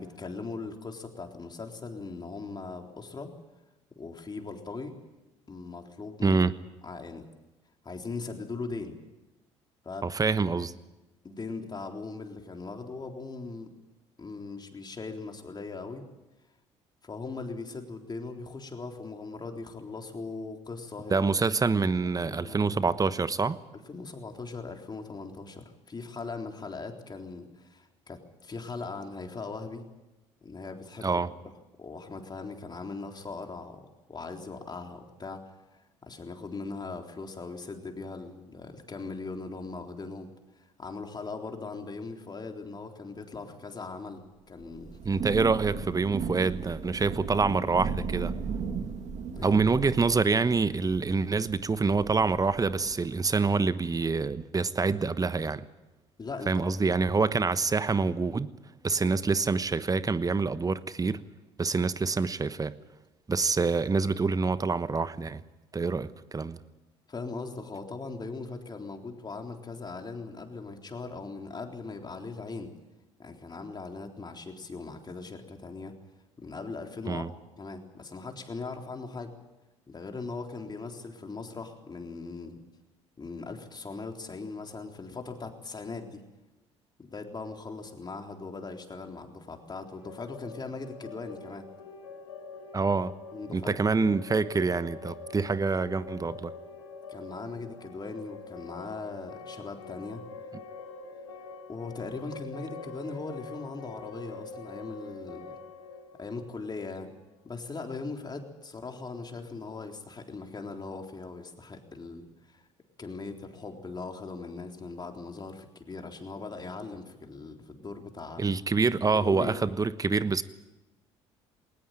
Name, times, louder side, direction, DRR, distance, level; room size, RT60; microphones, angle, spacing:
voice 1, 0.0-3.3 3.9-5.0 5.5-6.4 6.8-7.3 7.8-9.0 9.8-10.1 11.2-13.7 14.2-16.0 17.0-21.3 22.2-22.6 23.9-29.8 30.4-31.3 31.8-35.4 35.7-45.1 49.3-49.6 56.2-56.8 67.1-72.7 73.2-75.9 76.4-77.2 77.6-79.3 79.9-82.6 83.2-86.2 87.0-91.7 93.3-93.8 96.3-96.4 97.1-100.2 101.7-105.6 106.2-107.1 107.4-112.7 113.0-118.4 119.1-119.7, left 3 dB, 30° left, 3 dB, 3.8 m, -40 dB
voice 2, 6.2-6.5 10.0-10.7 21.1-23.6 31.0-31.3 45.0-48.3 49.4-55.7 56.5-58.5 58.8-61.2 61.6-62.7 63.3-65.4 65.7-66.6 77.1-77.3 92.7-93.1 93.5-96.5 118.4-120.4, right 4 dB, 25° right, 15 dB, 1.1 m, -26 dB
Thunder / Rain, 44.6-53.2, right 5 dB, 50° right, 2.5 m, -36 dB
sound 1, 89.8-107.6, left 4 dB, 85° left, 2.0 m, -45 dB
20.5 x 19.5 x 9.2 m, 1.1 s
hypercardioid pair, 55°, 15 cm